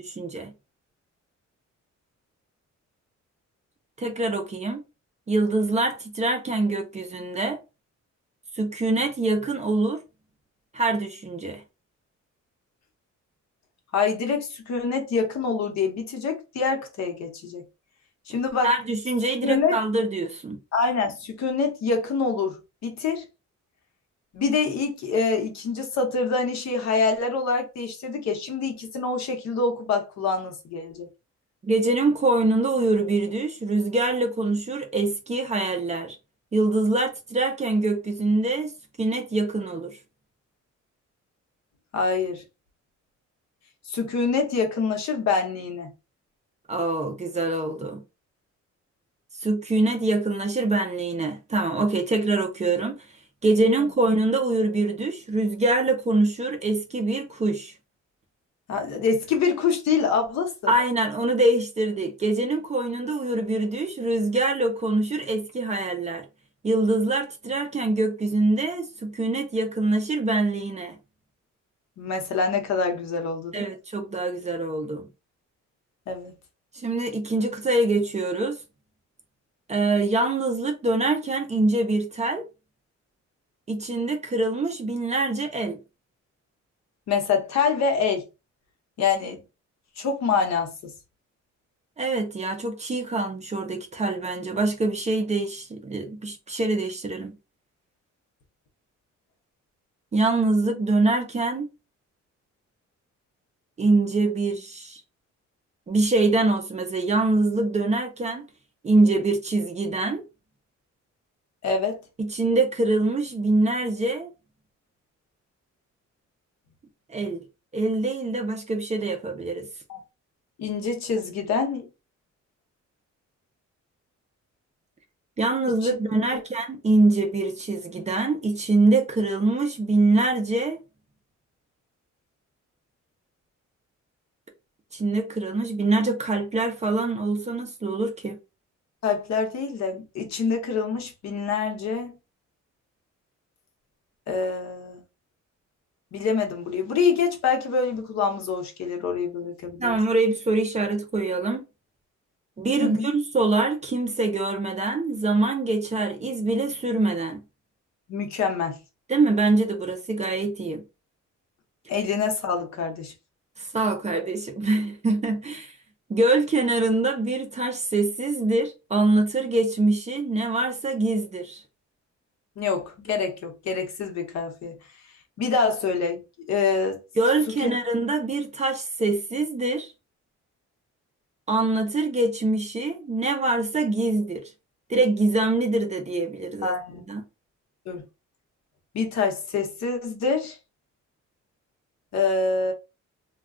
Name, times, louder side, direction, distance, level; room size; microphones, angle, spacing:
voice 1, 0.2-0.5 4.0-4.8 5.3-7.6 8.6-10.0 10.7-11.6 18.6-20.6 31.6-36.2 36.5-38.7 39.0-40.0 46.7-48.0 49.4-53.0 53.4-57.7 60.7-66.2 66.6-71.0 73.5-75.1 76.7-78.6 79.7-82.4 83.7-85.8 92.0-97.3 100.1-101.7 103.8-105.0 105.9-108.5 108.8-110.2 112.2-114.3 117.1-117.4 117.7-119.7 125.4-130.8 134.9-138.4 149.8-151.6 152.6-157.4 159.1-160.8 163.6-165.7 166.1-171.6 177.2-179.9 181.5-184.4 184.9-186.7 187.1-187.2, right 2 dB, 25° right, 0.5 m, -24 dB
voice 2, 13.9-17.6 18.3-18.7 19.4-19.8 20.7-23.2 24.3-31.1 41.9-42.4 43.9-45.9 58.7-60.7 72.0-73.7 76.1-76.3 87.1-88.2 89.0-89.4 90.0-90.9 111.6-112.0 119.9-120.0 120.6-121.9 126.3-126.4 139.0-142.2 144.3-145.0 146.1-150.0 152.8-153.1 158.1-158.8 161.9-163.1 172.6-174.7 175.4-176.2 176.5-177.0 177.6-177.7 186.6-187.0 187.9-188.0 188.9-190.6 192.1-192.7, left 5 dB, 65° left, 0.8 m, -25 dB
2.3 x 2.2 x 3.6 m
wide cardioid pair, 165°, 29 cm